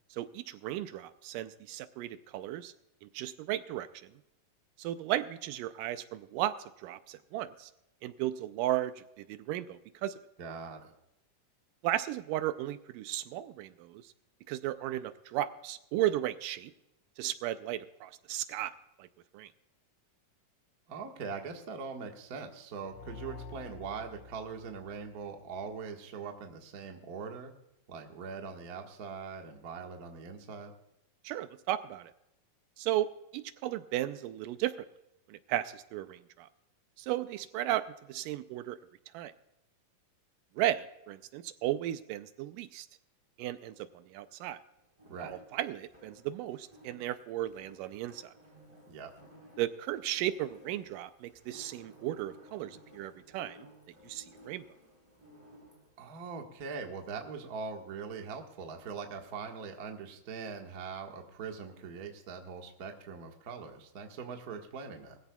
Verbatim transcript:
So each raindrop sends these separated colors in just the right direction. So the light reaches your eyes from lots of drops at once and builds a large, vivid rainbow because of it. Got it. Glasses of water only produce small rainbows because there aren't enough drops or the right shape to spread light across the sky like with rain. Okay, I guess that all makes sense. So, could you explain why the colors in a rainbow always show up in the same order, like red on the outside and violet on the inside? Sure, let's talk about it. So each color bends a little differently when it passes through a raindrop. So they spread out into the same order every time. Red, for instance, always bends the least and ends up on the outside, while Right. violet bends the most and therefore lands on the inside. Yep. The curved shape of a raindrop makes this same order of colors appear every time that you see a rainbow. Okay, well, that was all really helpful. I feel like I finally understand how a prism creates that whole spectrum of colors. Thanks so much for explaining that.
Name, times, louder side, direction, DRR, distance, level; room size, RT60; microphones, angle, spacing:
voice 1, 0.1-2.7 3.0-3.9 4.8-6.6 6.8-7.7 8.0-9.0 9.3-10.2 11.8-14.0 14.5-16.7 17.2-18.7 19.0-19.1 19.3-19.5 31.2-32.1 32.8-34.7 35.3-36.5 37.0-38.8 39.1-39.3 40.6-42.9 43.4-43.8 44.1-44.6 45.2-48.3 49.6-53.6 54.1-54.6, right 13 dB, 80° right, 12 dB, 2.1 m, -35 dB
voice 2, 10.4-10.9 20.9-27.5 27.9-30.7 45.1-45.4 48.9-49.1 56.0-65.2, right 5 dB, 50° right, 3 dB, 1.1 m, -42 dB
sound 1, 22.8-25.6, left 4 dB, 70° left, 2.9 m, -49 dB
sound 2, 44.8-56.0, equal, 10° right, 3.3 m, -57 dB
20.5 x 14.5 x 2.3 m, 0.87 s
omnidirectional pair, 3.9 m